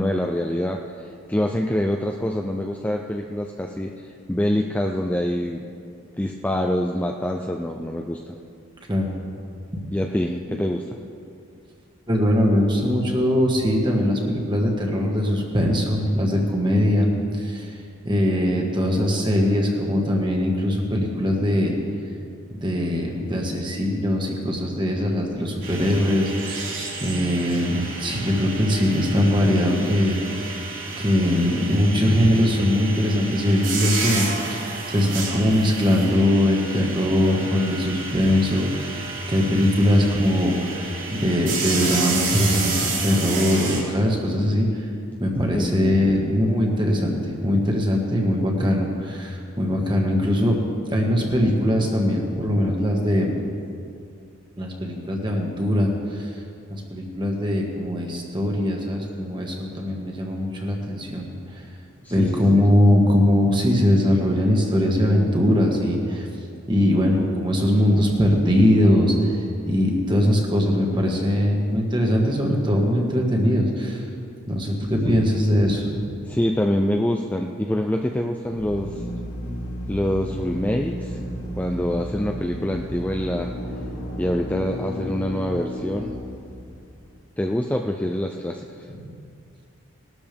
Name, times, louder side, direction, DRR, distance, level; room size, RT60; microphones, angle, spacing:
voice 1, 0.0-5.6 6.2-8.2 9.9-11.0 45.5-46.0 62.0-62.6 75.0-75.3 76.3-79.1 79.9-81.2 81.6-83.5 84.2-86.2 87.4-88.9, left 1 dB, 5° left, 2 dB, 0.4 m, -25 dB
voice 2, 12.1-17.8 18.0-21.7 22.5-30.6 30.9-44.8 45.2-50.6 50.9-53.4 54.6-56.3 56.7-61.3 61.5-61.6 62.1-66.3 66.7-74.0 74.5-75.9, left 1 dB, 20° right, 0 dB, 1.6 m, -21 dB
sound 1, 25.6-43.8, right 4 dB, 60° right, 3.6 m, -31 dB
Drill, 78.5-87.1, equal, 60° left, 3.3 m, -33 dB
19.5 x 12.5 x 3.5 m, 2.4 s
head